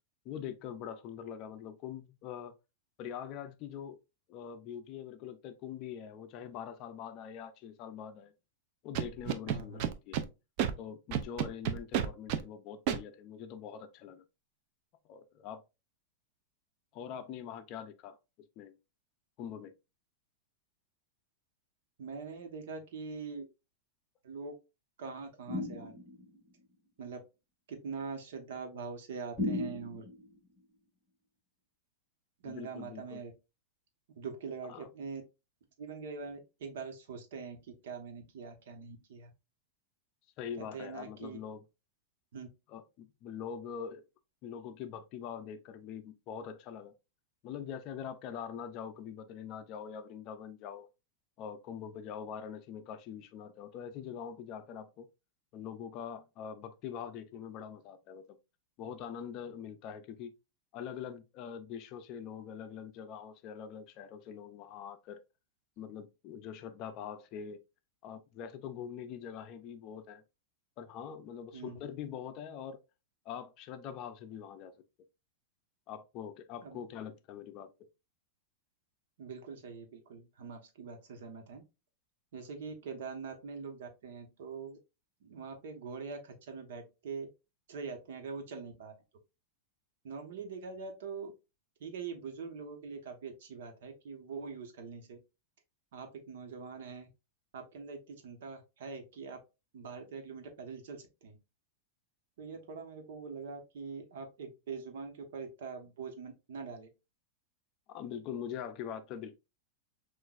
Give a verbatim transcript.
वो देखकर बड़ा सुंदर लगा। मतलब कुंभ अ, प्रयागराज की जो ब्यूटी है, मेरे को लगता है कुंभ ही है, वो चाहे बारह साल बाद आए या छह साल बाद आए, वो देखने में बड़ी सुंदर लगती है। तो जो अरेंजमेंट थे गवर्नमेंट के वो बहुत बढ़िया थे, मुझे तो बहुत अच्छा लगा। और आप और आपने वहाँ क्या देखा उसमें, कुंभ में? मैंने ये देखा कि लोग कहाँ कहाँ से आते हैं, मतलब कितना श्रद्धा भाव से आते हैं और गंगा बिल्कुल माता बिल्कुल। में डुबकी लगा के हाँ, अपने जीवन के बारे में एक बार सोचते हैं कि क्या मैंने किया क्या नहीं किया। सही कहते बात है हैं यार। ना कि मतलब लोग हम्म, अ, लोग लोगों की भक्ति भाव देखकर भी बहुत अच्छा लगा। मतलब जैसे अगर आप केदारनाथ जाओ, कभी बद्रीनाथ जाओ या वृंदावन जाओ और कुंभ पे जाओ, वाराणसी में काशी विश्वनाथ जाओ, तो ऐसी जगहों पे जाकर आपको लोगों का अ, भक्ति भाव देखने में बड़ा मजा आता है। मतलब बहुत आनंद मिलता है, क्योंकि अलग अलग देशों से लोग, अलग अलग जगहों से, अलग अलग शहरों से लोग वहाँ आकर, मतलब जो श्रद्धा भाव से, अ, वैसे तो घूमने की जगहें भी बहुत हैं, पर हाँ मतलब हम्म, सुंदर भी बहुत है, और आप श्रद्धा भाव से भी वहां जा सकते हो। आपको अब आपको क्या लगता है मेरी बात पे? बिल्कुल सही है, बिल्कुल हम आपकी बात से सहमत हैं। जैसे कि केदारनाथ में लोग जाते हैं तो वहाँ पे घोड़े या खच्चर में बैठ के चले जाते हैं अगर वो चल नहीं पा रहे हैं तो। नॉर्मली देखा जाए तो ठीक है, ये बुजुर्ग लोगों के लिए काफ़ी अच्छी बात है कि वो यूज़ करने से। आप एक नौजवान हैं, आपके अंदर इतनी क्षमता है कि आप बारह तेरह किलोमीटर पैदल चल सकते हैं। तो ये थोड़ा मेरे को वो लगा कि आप एक बेजुबान के ऊपर इतना बोझ मन- ना डालें। हाँ बिल्कुल, मुझे आपकी बात पे बिल्कुल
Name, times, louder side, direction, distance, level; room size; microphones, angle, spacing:
voice 1, 0.2-2.5 3.0-4.0 4.3-8.3 8.8-10.2 10.8-14.2 15.0-15.6 16.9-18.2 18.6-18.8 19.4-19.7 32.4-33.2 34.6-34.9 40.4-41.6 42.7-44.0 44.4-46.9 47.4-50.9 51.4-55.1 55.5-58.4 58.8-60.3 60.7-65.2 65.8-67.6 68.0-70.2 70.8-72.8 73.3-74.7 75.9-77.7 107.9-109.4, left 8 dB, 35° left, 0.5 m, -43 dB
Scratching (performance technique), 8.9-10.2 10.6-10.7 11.1-12.4 12.9-13.0, right 9 dB, 40° right, 0.5 m, -30 dB
voice 2, 9.5-9.9 22.0-23.5 24.2-24.5 25.0-26.1 27.0-27.2 27.7-30.1 32.4-33.3 34.2-35.2 35.8-37.6 37.8-39.3 40.7-41.4 42.3-42.5 71.5-71.8 76.6-76.8 79.2-81.6 82.3-84.8 85.2-87.3 87.7-88.9 90.0-91.3 91.8-95.2 95.9-97.1 97.5-99.4 99.7-101.4 102.4-106.9, right 5 dB, 75° right, 1.1 m, -43 dB
sound 1, 25.5-26.3 29.4-30.3, left 2 dB, 10° left, 1.4 m, -36 dB
5.9 x 2.5 x 2.4 m
supercardioid pair, 165°, 0 cm